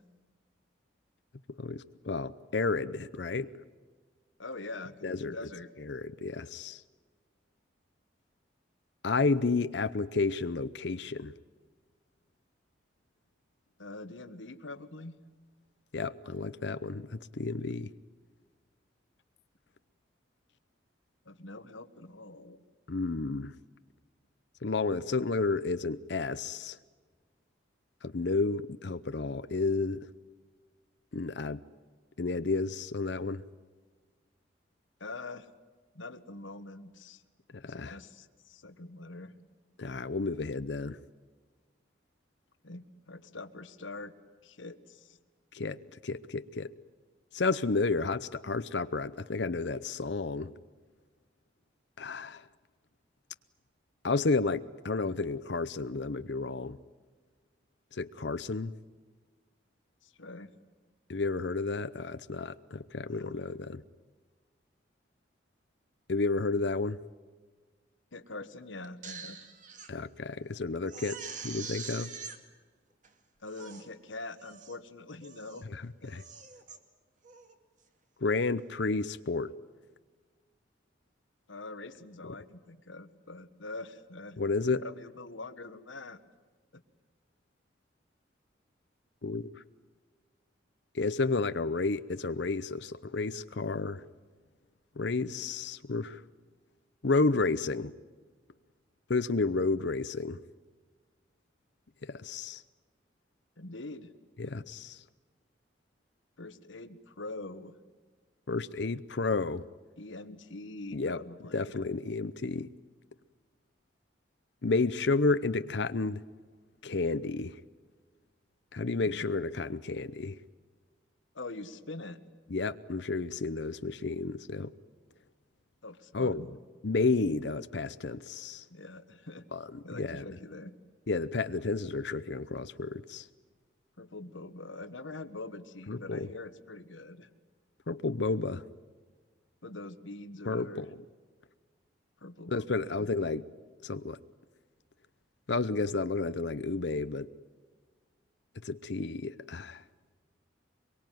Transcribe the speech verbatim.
Always, well, arid, right? Oh yeah, Desert. It's desert. arid. Yes. I D application location. Uh, D M V probably. Yep, I like that one. That's D M V. Of no help at all. Hmm. It's a long one. The second letter is an S. Of no help at all. Is uh, any ideas on that one? Uh, not at the moment. Uh, S, second letter. All right, we'll move ahead then. Okay. Heartstopper star kit. Kit, kit, kit, kit. Sounds familiar. Heartstopper. I, I think I know that song. I was thinking like I don't know. I'm thinking Carson, but that might be wrong. Is it Carson? Let's try. Have you ever heard of that? Oh, it's not. Okay, we don't know then. Have you ever heard of that one? Kit Carson, yeah. Okay. Is there another Kit you can think of? Other than Kit Kat, unfortunately, no. Okay. Grand Prix Sport. Uh, racing's all I can think of, but uh, uh, what is it? Probably a little longer than that. Ooh. Yeah, it's something like a race. It's a race of a race car, race, road racing. But it's gonna be road racing. Yes. Indeed. Yes. First Aid Pro. First Aid Pro. E M T. Yep, probably. Definitely an E M T. Made sugar into cotton candy. How do you make sugar into cotton candy? Oh, you spin it. Yep, I'm sure you've seen those machines. Yep. Oh, oh made. Oh, it's past tense. Yeah. Fun. Like yeah. Yeah, the the tenses are tricky on crosswords. Purple boba. I've never had boba tea, Purple. But I hear it's pretty good. Purple boba. With those beads. Purple. Purple. That's pretty, I would think like something like. If I was gonna guess that, I'm looking at it like ube, but it's a tea.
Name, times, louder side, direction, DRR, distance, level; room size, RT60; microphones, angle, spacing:
voice 1, 1.5-3.5 5.0-5.4 5.8-6.8 9.0-11.3 15.9-17.9 22.9-23.5 24.6-26.8 28.0-30.1 31.1-31.6 32.2-33.4 37.5-38.0 39.8-41.0 45.5-45.8 46.0-46.7 47.3-50.5 52.0-52.5 54.0-56.8 57.9-58.7 61.1-63.8 66.1-67.0 69.9-72.1 75.6-76.2 78.2-79.5 84.4-84.8 89.2-89.6 90.9-94.0 95.0-96.2 97.0-97.9 99.1-100.4 102.0-102.6 104.4-105.0 108.5-109.6 110.9-111.2 111.5-112.7 114.6-116.2 116.8-117.6 118.7-120.4 122.5-124.7 126.1-126.5 126.8-128.7 129.5-130.2 131.1-133.3 135.9-136.3 137.9-138.7 140.5-140.9 142.5-143.4 143.8-144.2 145.5-147.3 148.6-149.8, left 3 dB, 65° left, 13 dB, 0.7 m, -31 dB
voice 2, 4.4-5.7 13.8-15.1 21.2-22.6 35.0-35.5 35.9-37.2 37.6-39.4 42.6-44.1 44.4-45.2 60.0-60.5 63.1-63.4 68.1-69.4 73.4-75.7 76.0-76.1 81.5-84.4 84.8-86.2 86.7-86.8 103.6-104.1 104.4-104.5 106.4-107.7 110.0-111.7 119.1-119.2 121.3-122.2 125.8-126.5 128.7-129.4 129.8-130.7 134.0-137.3 139.6-140.9 142.2-143.1, left 2 dB, 85° left, 10 dB, 1.6 m, -44 dB
Crying sobbing, 68.8-69.9 70.3-70.4 70.8-72.4 73.0-73.1 73.5-73.9 74.4-74.8 75.2-75.6 76.0-76.8 77.2-77.5, right 5 dB, 40° right, 2.4 m, -44 dB
25.0 x 23.0 x 9.3 m, 1.4 s
head